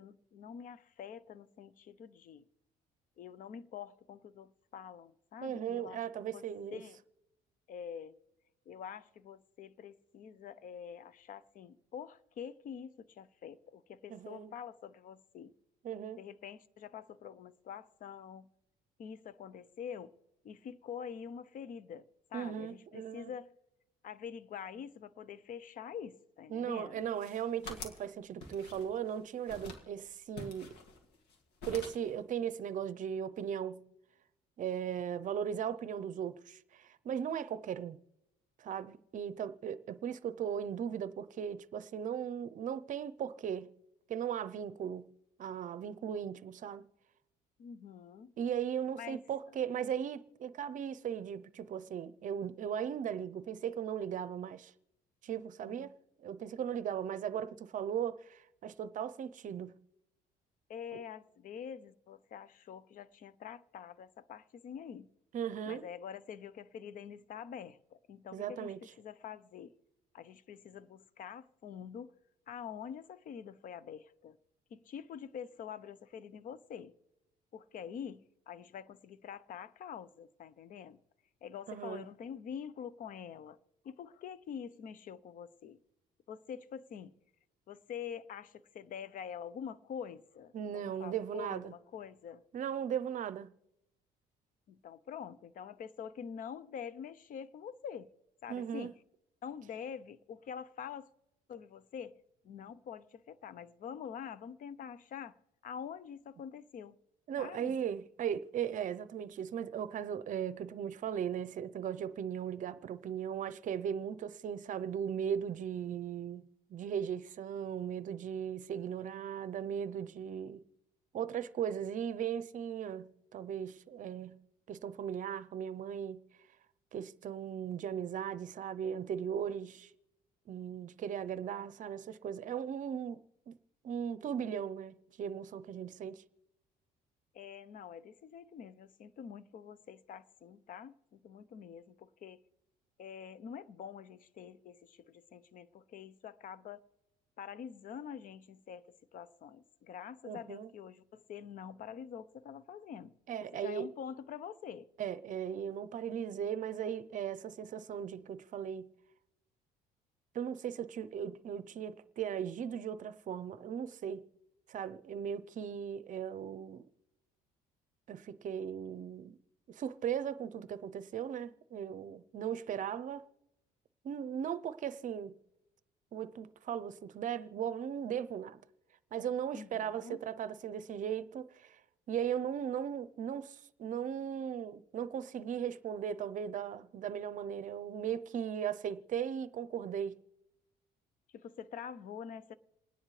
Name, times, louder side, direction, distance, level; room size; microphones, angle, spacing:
voice 1, 0.0-2.4 3.2-6.0 6.3-6.4 6.7-7.0 7.7-8.2 8.7-15.5 16.2-18.5 19.0-20.1 20.4-23.5 24.0-27.0 47.6-48.3 49.0-49.2 55.6-55.9 60.7-65.1 65.6-69.7 70.1-72.1 72.5-74.4 74.7-76.9 77.5-81.0 81.4-83.6 83.8-85.8 86.3-87.1 87.7-92.4 94.7-98.1 98.4-98.9 99.4-101.1 101.5-102.2 102.4-105.4 105.6-107.0 107.4-107.8 137.3-142.4 143.0-146.9 147.4-148.8 149.1-153.1 153.5-154.9 179.5-180.2 191.3-192.5, left 8 dB, 55° left, 0.7 m, -46 dB
voice 2, 5.4-6.8 14.1-14.5 15.8-16.2 22.3-23.3 26.5-30.7 31.7-33.9 34.6-38.0 38.6-43.7 44.1-45.1 45.4-46.9 48.4-54.7 55.2-55.9 56.2-59.8 65.3-65.8 68.3-68.8 81.7-82.0 90.5-91.7 92.5-93.5 98.5-98.9 107.3-120.6 121.1-126.3 126.9-129.9 130.5-133.2 133.5-133.6 133.8-136.2 150.2-150.7 153.3-153.9 155.0-158.9 160.3-164.2 164.7-166.8 168.1-169.4 169.7-173.2 174.0-175.4 176.1-178.6 179.1-181.8 182.1-190.2, right 8 dB, 50° right, 0.6 m, -37 dB
sound 1, 27.0-28.1 28.4-29.1 29.5-29.9 30.4-31.3 31.6-32.1, left 3 dB, 85° left, 2.0 m, -47 dB
28.0 x 10.0 x 3.2 m
cardioid pair, 110°, 17 cm